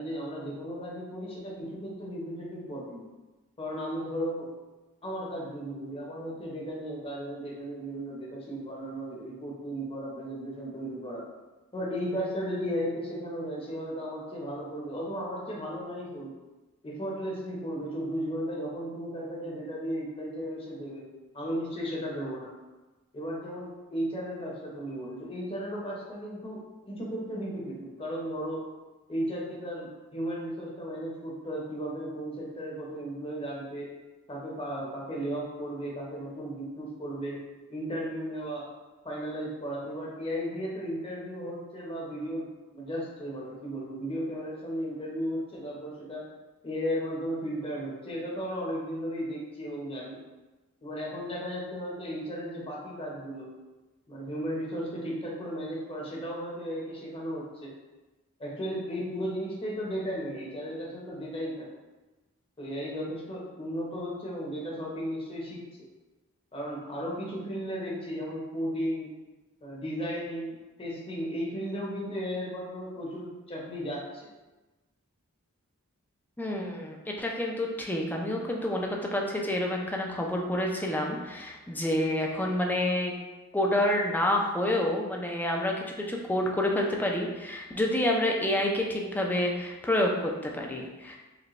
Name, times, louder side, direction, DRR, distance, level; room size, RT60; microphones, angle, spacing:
voice 1, 0.0-3.0 3.6-4.5 5.0-11.3 11.7-16.3 16.8-21.1 21.3-22.5 23.1-26.6 26.9-28.6 29.1-33.9 34.3-37.4 37.7-38.7 39.0-42.5 42.7-46.2 46.6-50.2 50.8-53.5 54.1-57.7 58.4-61.7 62.6-65.6 66.5-69.1 69.6-74.3, equal, 25° left, -4 dB, 0.9 m, -35 dB
voice 2, 76.4-83.1 83.5-91.2, left 1 dB, 10° left, 0 dB, 0.4 m, -28 dB
4.9 x 2.2 x 3.1 m, 1.1 s
head